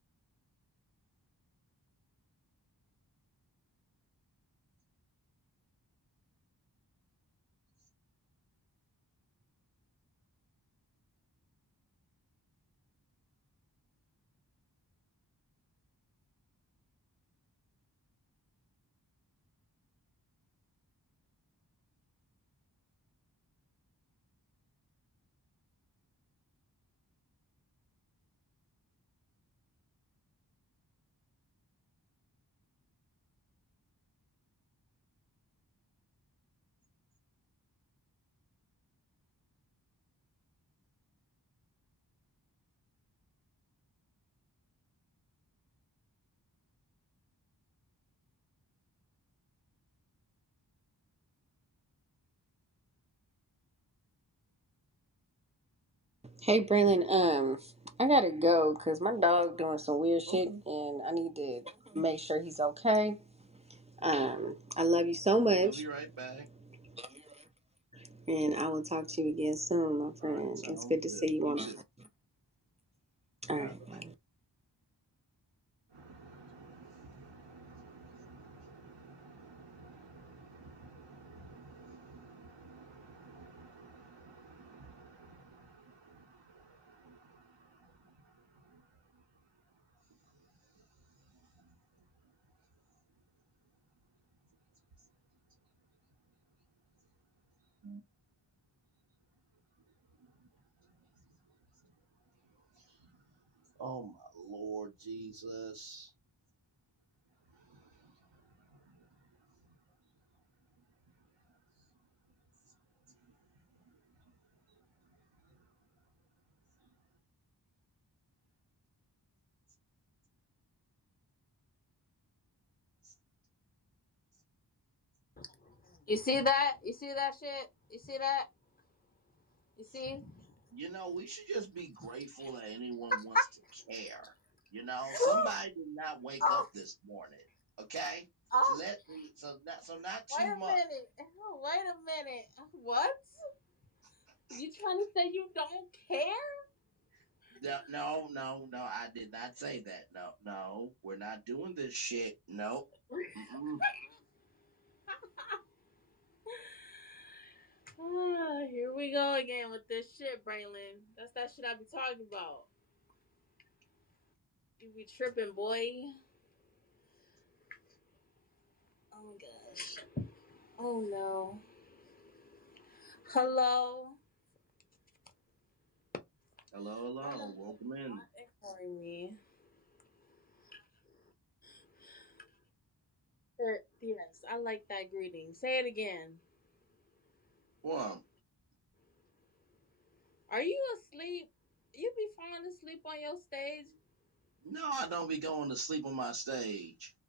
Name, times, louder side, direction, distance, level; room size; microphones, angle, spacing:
voice 1, 56.4-57.7 58.0-61.6 61.9-63.2 64.0-65.8 67.0-67.1 68.0-71.7 73.4-74.1, right 1 dB, 15° right, 0.3 m, -30 dB
voice 2, 60.2-60.6 65.6-66.5 70.2-71.8 73.6-74.0 75.9-88.8 91.5-91.7 97.8-98.0 102.8-103.1 103.8-106.1 107.5-108.4 108.7-109.1 115.5-115.6 123.0-123.1 129.9-130.0 130.7-133.3 133.9-134.3 134.7-137.4 137.8-138.2 138.7-140.8 144.5-144.6 147.5-152.8 153.3-153.8 176.7-178.2 187.8-188.2 194.6-197.1, right 4 dB, 75° right, 0.7 m, -42 dB
voice 3, 125.4-128.5 129.8-130.5 132.4-132.5 133.1-133.5 135.0-135.5 136.4-136.7 138.5-138.8 140.3-143.5 144.5-146.7 147.4-147.6 153.1-154.1 155.1-155.6 156.5-157.7 158.0-162.6 164.8-166.2 169.1-174.2 177.2-177.5 178.1-179.4 180.7-180.8 181.6-182.4 183.6-186.4 190.5-191.5 191.9-194.0, left 3 dB, 20° left, 0.7 m, -36 dB
2.5 x 2.1 x 2.5 m
wide cardioid pair, 40°, 42 cm